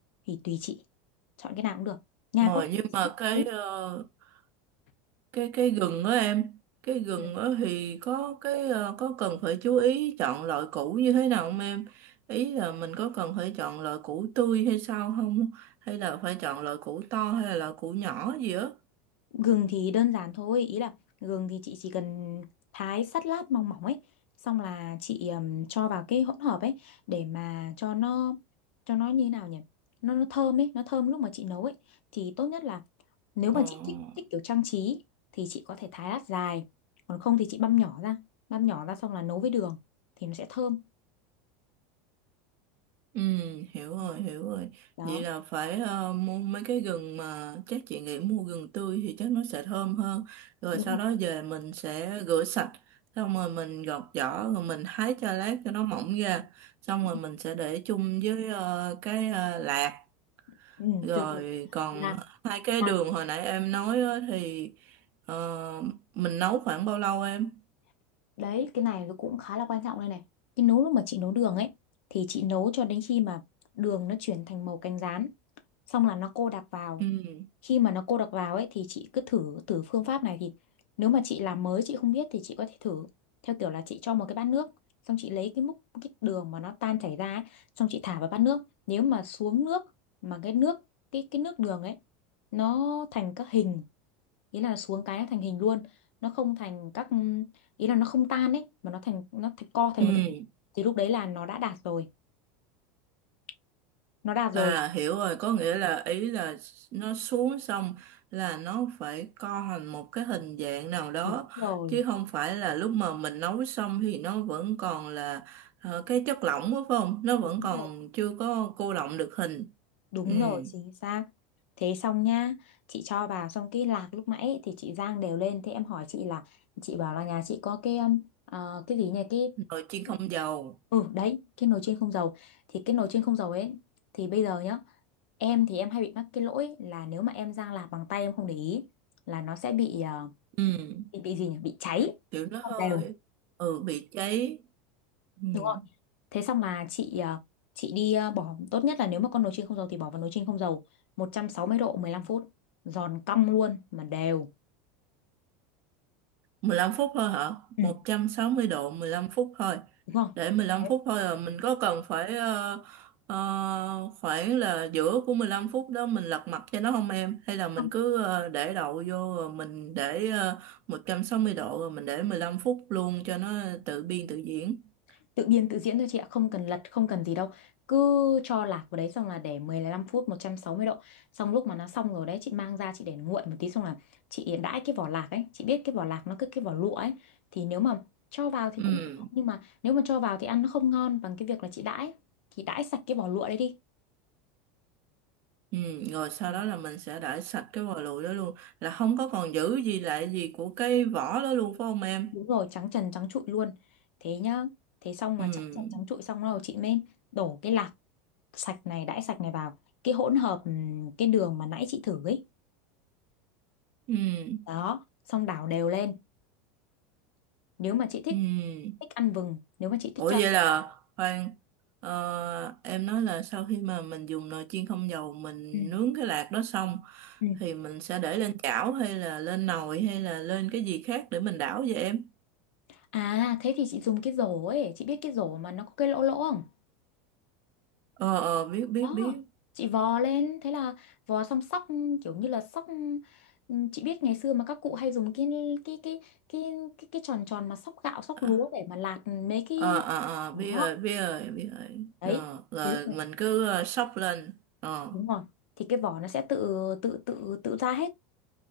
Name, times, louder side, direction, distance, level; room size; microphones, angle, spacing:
voice 1, 0.3-0.8 1.4-2.0 2.3-2.7 3.3-3.4 7.2-7.3 19.3-20.9 21.2-22.5 22.7-24.0 24.4-28.4 28.9-29.6 30.0-31.7 32.1-32.8 33.4-35.0 35.4-36.6 37.1-38.2 38.5-39.8 40.2-40.8 44.0-44.1 45.0-45.3 50.7-51.0 60.8-61.4 61.9-62.2 62.8-62.9 68.4-70.2 70.6-71.7 72.1-73.4 73.8-75.3 75.9-77.0 77.6-80.5 81.0-83.1 83.4-84.7 85.1-89.8 90.2-90.8 91.1-92.0 92.5-93.9 94.5-95.9 96.2-97.5 97.8-100.1 100.8-102.1 104.2-104.8 111.2-112.0 117.6-117.9 120.1-121.2 121.8-122.6 122.9-126.4 126.8-128.3 128.5-129.5 130.9-133.8 134.2-134.8 135.4-138.9 139.3-140.3 141.1-142.1 142.6-143.1 145.5-145.8 146.3-147.4 147.8-150.8 151.2-152.5 152.8-154.5 157.8-157.9 160.1-160.4 160.8-160.9 167.8-167.9 175.4-184.0 184.3-187.2 187.5-188.0 188.3-189.0 189.3-192.1 192.6-193.7 196.5-196.6 202.3-203.7 204.2-204.7 205.0-205.5 205.9-207.1 207.3-207.9 208.5-209.7 210.0-212.4 214.7-215.0 215.3-216.2 217.8-218.4 219.2-220.4 225.7-225.9 227.4-227.6 233.1-236.7 239.0-239.4 239.8-243.2 243.7-250.0 250.5-250.9 252.2-252.4 252.8-253.2 255.1-255.5 255.8-258.1, left 10 dB, 75° left, 0.8 m, -29 dB
voice 2, 2.4-4.1 5.3-6.5 6.8-18.8 33.5-34.1 43.1-52.8 53.2-60.0 60.6-60.7 61.0-62.2 62.4-65.0 65.3-67.6 77.0-77.5 100.0-100.4 104.5-119.7 120.3-120.7 129.7-130.8 140.6-141.1 142.3-143.1 143.6-144.6 145.4-145.8 156.6-159.9 160.4-174.8 188.8-189.3 195.7-202.4 205.4-206.0 214.1-214.6 218.3-219.0 220.2-221.5 222.0-232.2 238.2-239.5 248.4-248.6 249.8-254.5 254.8-255.2, right 12 dB, 35° right, 0.4 m, -30 dB
5.2 x 2.4 x 2.4 m
supercardioid pair, 165°, 6 cm